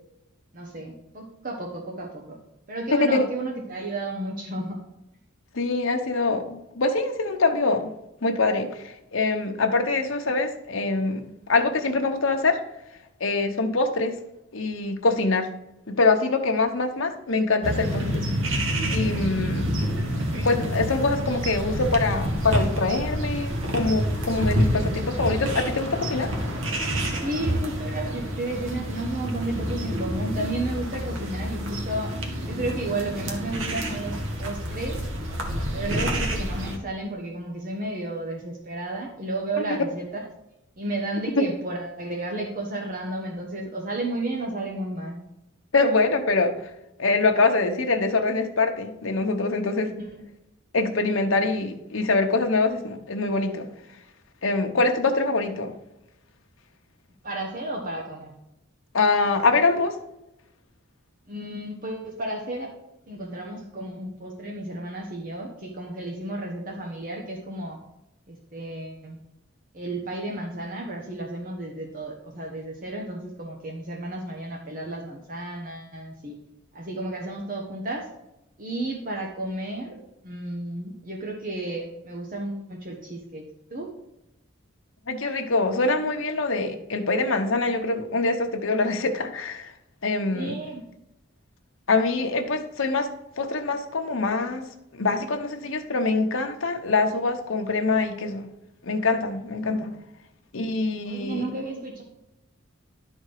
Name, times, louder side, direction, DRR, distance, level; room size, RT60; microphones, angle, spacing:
voice 1, 0.5-2.4 2.7-4.8 27.2-32.1 32.5-35.0 35.7-40.3 40.8-45.2 49.8-50.3 57.2-58.3 61.3-62.7 63.1-67.8 68.3-69.2 69.7-76.4 76.7-78.1 78.6-80.0 80.2-83.5 83.7-83.9 90.3-90.9 101.1-102.0, right 2 dB, 40° right, 0 dB, 1.1 m, -32 dB
voice 2, 2.9-3.3 5.5-7.9 8.2-11.2 11.5-12.6 13.2-14.2 14.5-15.5 15.9-18.2 18.9-19.6 20.4-26.3 39.6-39.7 41.4-41.5 45.7-46.5 47.0-49.9 50.7-53.7 54.4-55.7 58.9-59.9 85.1-89.7 90.0-90.6 91.9-93.1 93.4-94.7 94.9-98.5 98.8-99.9 100.5-101.4, left 3 dB, 75° left, 5 dB, 1.0 m, -24 dB
sound 1, 17.6-36.8, equal, 75° right, 1.5 m, -28 dB
11.0 x 4.4 x 4.9 m, 0.88 s
head